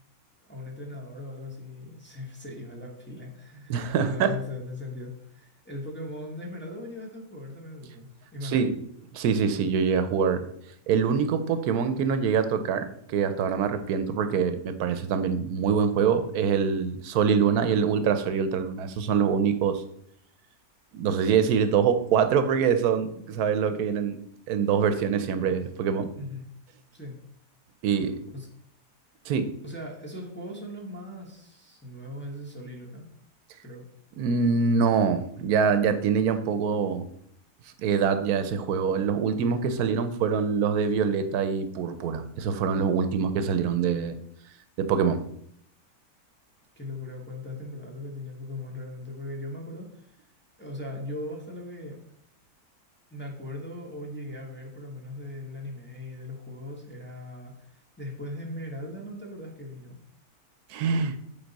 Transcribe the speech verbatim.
a un entrenador o algo así, se, se iba a la pila. No, se, no encendió. El Pokémon Esmeralda vos llegaste a jugar también, Lucho. Imagino. Sí, sí, sí, sí, yo llegué a jugar. El único Pokémon que no llegué a tocar, que hasta ahora me arrepiento porque me parece también muy buen juego, es el Sol y Luna y el Ultra Sol y Ultra Luna. Esos son los únicos, no sé si decir dos o cuatro, porque son, ¿sabes lo que vienen en dos versiones siempre de Pokémon? Ujú. Sí. Y O, s- o sí, sea, esos juegos son los más nuevos de Sol y Luna, creo. no, ya, ya tiene ya un poco edad ya ese juego. Los últimos que salieron fueron los de Violeta y Púrpura. Esos fueron los últimos que salieron de, de Pokémon. Qué locura, cuántas temporadas que tiene Pokémon realmente. Porque yo me acuerdo, o sea, yo hasta lo que me acuerdo o llegué a ver, por lo menos del anime y de los juegos, era después de Esmeralda, ¿no te acuerdas que vino?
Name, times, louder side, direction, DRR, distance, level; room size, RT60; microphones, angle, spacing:
voice 1, 0.5-8.7 26.2-26.5 26.9-27.2 28.3-28.5 29.6-33.0 33.6-33.9 46.8-50.2 50.6-52.0 53.1-60.0, left 1 dB, 10° left, -1 dB, 0.9 m, -39 dB
voice 2, 3.7-4.4 8.4-8.7 9.1-10.4 10.9-19.8 20.9-24.2 24.5-26.1 27.8-28.2 29.3-29.5 34.2-37.0 37.8-44.2 44.8-45.2 60.7-61.2, right 6 dB, 85° right, 10 dB, 1.2 m, -24 dB
8.0 x 3.8 x 4.0 m, 0.68 s
omnidirectional pair, 1.6 m